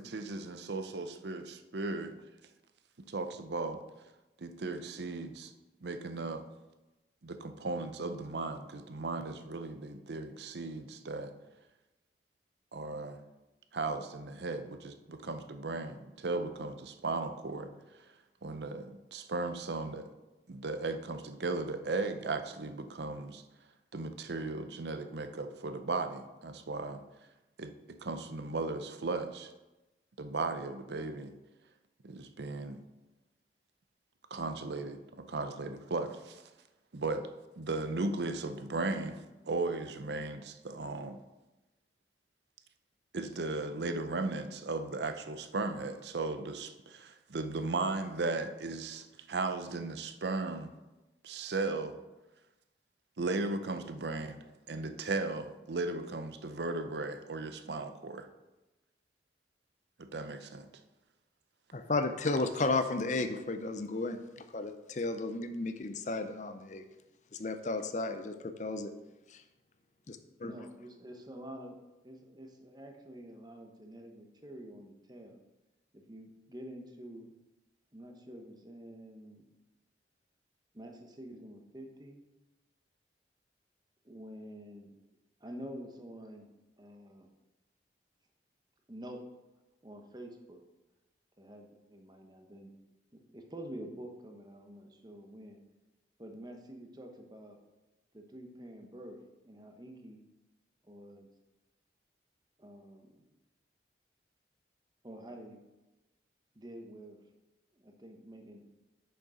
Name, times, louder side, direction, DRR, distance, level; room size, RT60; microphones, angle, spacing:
voice 1, 0.0-2.2 3.1-3.8 4.4-5.5 5.8-6.4 7.2-11.3 12.7-13.2 13.7-17.7 18.4-20.1 20.5-23.4 23.9-27.0 27.6-29.5 30.2-31.3 32.0-32.8 34.3-36.4 36.9-37.3 37.6-41.2 43.1-50.7 51.2-52.0 53.2-54.4 54.7-58.3 60.0-60.7, right 3 dB, 70° right, 9 dB, 0.7 m, -36 dB
voice 2, 61.7-64.2 64.5-66.8 67.4-68.9 69.3-69.4 70.1-70.5, left 3 dB, 40° left, 9 dB, 0.6 m, -33 dB
voice 3, 70.4-75.4 75.9-77.3 77.9-79.5 80.7-82.2 84.0-85.0 85.4-87.3 88.9-89.2 89.8-90.6 91.4-92.7 93.1-95.6 96.2-97.6 98.1-99.2 99.4-100.3 100.8-101.3 102.6-103.3 105.0-105.6 106.5-107.2 107.7-108.6, equal, 25° right, 4 dB, 0.9 m, -48 dB
6.7 x 6.5 x 4.9 m, 1.1 s
head